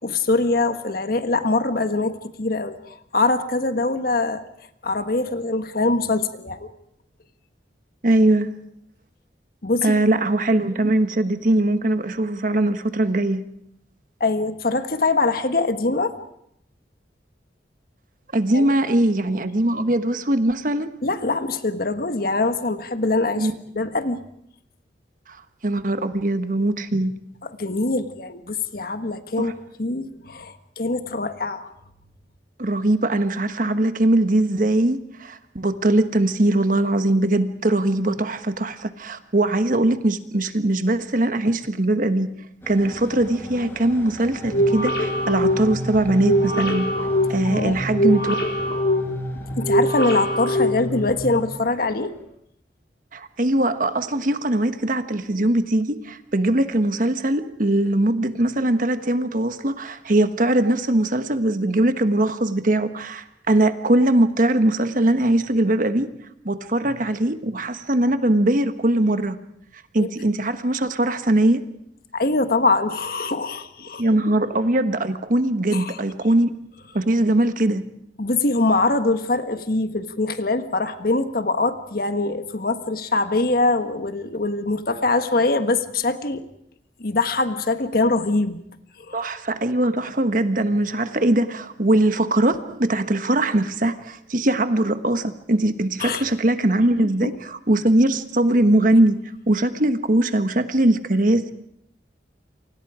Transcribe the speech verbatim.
وفي سوريا وفي العراق، لا مر بأزمات كتيرة قوي. عرض كذا دولة عربية في من خلال المسلسل يعني. ايوه. بصي آه لا هو حلو تمام، شدتيني، ممكن ابقى اشوفه فعلا الفترة الجاية. ايوه، اتفرجتي طيب على حاجة قديمة؟ قديمة ايه يعني؟ قديمة ابيض واسود مثلا؟ لا لا مش للدرجة دي يعني. انا مثلا بحب اللي انا اعيش في مم. جلباب ابي. يا نهار ابيض بموت فيه. جميل يعني. بصي عبلة كانت تحفة. فيه كانت رائعة. رهيبة، انا مش عارفة عبلة كامل دي ازاي بطلت تمثيل، والله العظيم بجد رهيبة، تحفة تحفة. وعايزة اقولك مش مش مش بس لن اعيش في جلباب ابي، كان الفترة دي فيها كام مسلسل كده، العطار والسبع بنات مثلا، آه الحاج متولي. انت عارفة ان العطار شغال دلوقتي انا بتفرج عليه؟ ايوه اصلا في قنوات كده على التلفزيون بتيجي بتجيب لك المسلسل لمده مثلا ثلاث ايام متواصله، هي بتعرض نفس المسلسل بس بتجيب لك الملخص بتاعه. انا كل ما بتعرض مسلسل اللي انا عايش في جلباب ابي بتفرج عليه وحاسه ان انا بنبهر كل مره. انتي انتي عارفه مشهد فرح سنيه؟ ايوه طبعا. يا نهار ابيض ده ايقوني بجد، ايقوني، مفيش جمال كده. بصي هم عرضوا الفرق فيه في في خلال فرح بين الطبقات يعني في مصر الشعبية وال- والمرتفعة شوية، بس بشكل يضحك، بشكل كان رهيب. تحفة، أيوة تحفة بجد، أنا مش عارفة إيه ده. والفقرات بتاعت الفرح نفسها، فيفي عبده الرقاصة، أنت أنت فاكرة شكلها كان عامل إزاي؟ وسمير صبري المغني، وشكل الكوشة وشكل الكراسي.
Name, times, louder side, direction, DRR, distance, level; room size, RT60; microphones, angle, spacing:
voice 1, 0.0-4.4 4.8-6.7 9.6-10.0 14.2-16.1 18.5-18.6 21.0-23.5 23.7-24.2 27.6-29.5 29.8-31.7 47.4-47.7 49.6-52.1 70.0-70.1 72.1-74.0 75.7-76.0 78.2-86.4 87.0-88.6 89.1-89.3 96.0-96.2 97.0-97.3, left 3 dB, 55° left, 9 dB, 1.5 m, -23 dB
voice 2, 8.0-8.6 9.8-13.4 18.3-20.9 23.4-23.5 25.6-27.1 29.4-29.5 32.6-42.3 42.7-46.9 47.3-48.4 53.1-66.1 66.4-69.4 69.9-71.6 74.0-76.6 76.9-77.8 89.1-99.2 99.5-101.5, right 1 dB, 50° right, 9 dB, 1.3 m, -21 dB
sound 1, 42.6-52.2, left 1 dB, 15° left, 5.3 m, -40 dB
Sci Fi Scanner (Loopable), 44.4-51.3, equal, 75° left, 4.4 m, -23 dB
28.5 x 25.5 x 5.0 m, 0.72 s
head